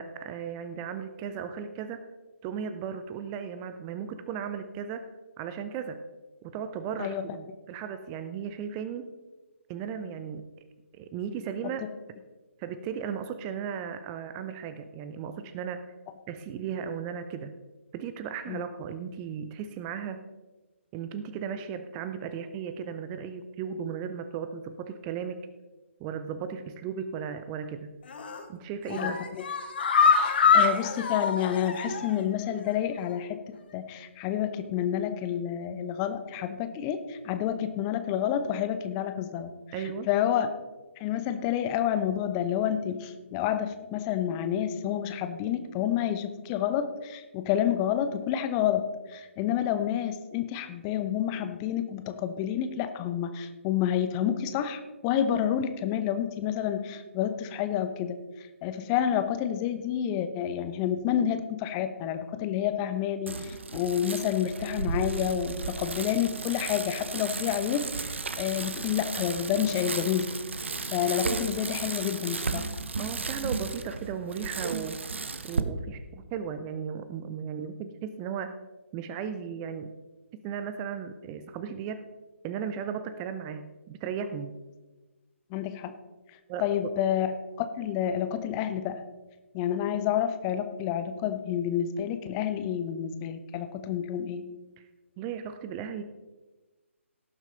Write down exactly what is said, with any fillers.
آه، يعني ده عملت كذا او خلت كذا، تقوم هي تبرر تقول لا يا جماعه ما هي ممكن تكون عملت كذا علشان كذا، وتقعد تبرر ايوه فاهمة. في الحدث. يعني هي شايفاني ان انا يعني نيتي سليمه، طب فبالتالي انا ما اقصدش ان انا آه، اعمل حاجه، يعني ما اقصدش ان انا اسيء ليها او ان انا كده. فدي بتبقى احلى مم. علاقه، اللي انت تحسي معاها انك انت كده ماشيه بتتعاملي باريحيه كده، من غير اي قيود، ومن غير ما بتقعدي تظبطي في كلامك ولا تظبطي في اسلوبك ولا ولا كده. انت شايفه ايه ايوه بقى؟ فاهمة. آه، بصي فعلا يعني انا بحس ان المثل ده لايق على حته حبيبك يتمنى لك ال- الغلط، حبيبك ايه عدوك يتمنى لك الغلط وحبيبك يدعي لك الزلط. ايوه. فهو المثل ده لايق قوي على الموضوع ده، اللي هو انت لو قاعده في- مثلا مع ناس هم مش حابينك فهم هيشوفوكي غلط وكلامك غلط وكل حاجه غلط. انما لو ناس انت حباهم هم حابينك ومتقبلينك، لا هم هم هيفهموكي صح وهيبرروا لك كمان لو انت مثلا غلطتي في حاجه او كده. ففعلا العلاقات اللي زي دي يعني احنا بنتمنى ان هي تكون في حياتنا، العلاقات اللي هي فاهماني ومثلا مرتاحه معايا ومتقبلاني في كل حاجه حتى لو في عيوب. آه، بتقول لا ده ده مش عيب جميل. فالعلاقات اللي زي دي حلوه جدا بصراحه. اه سهله وبسيطه كده ومريحه و... و- وفي وحلوه، يعني م- يعني الواحد يحس ان هو مش عايز ي- يعني يحس ان انا مثلا صاحبتي ديت، ان انا مش عايزه ابطل كلام معاها، بتريحني. عندك حق. طيب ولا- آه، علاقات ال- علاقات الاهل بقى، يعني انا عايزه اعرف علاقه العلاقه بالنسبه لك الاهل ايه، بالنسبه لك علاقتهم بيهم ايه؟ والله علاقتي بالاهل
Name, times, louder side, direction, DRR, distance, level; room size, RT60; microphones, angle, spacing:
voice 1, 0.0-2.1 2.4-5.1 5.4-6.0 6.4-9.1 9.7-10.5 10.9-11.8 12.6-15.8 16.3-17.5 17.9-20.2 20.9-25.4 26.0-27.9 28.5-29.2 39.7-40.1 73.0-75.0 75.4-78.5 78.9-80.0 80.3-82.0 82.4-84.5 86.5-86.9 95.2-96.0, right 7 dB, 20° right, 10 dB, 0.6 m, -36 dB
sound 1, 28.1-28.5 28.8-32.2 32.6-32.7 33.0-33.1, left 5 dB, 45° left, 1.2 m, -24 dB
voice 2, 28.9-29.4 30.2-40.5 41.0-70.3 70.8-72.7 85.5-85.9 86.6-89.0 89.5-94.5, left 10 dB, 20° left, 9 dB, 0.7 m, -29 dB
Bicycle, 63.3-75.6, right 4 dB, 60° right, 0.9 m, -34 dB
17.5 x 7.3 x 3.8 m, 1.2 s
figure-of-eight pair, 135°, 7 cm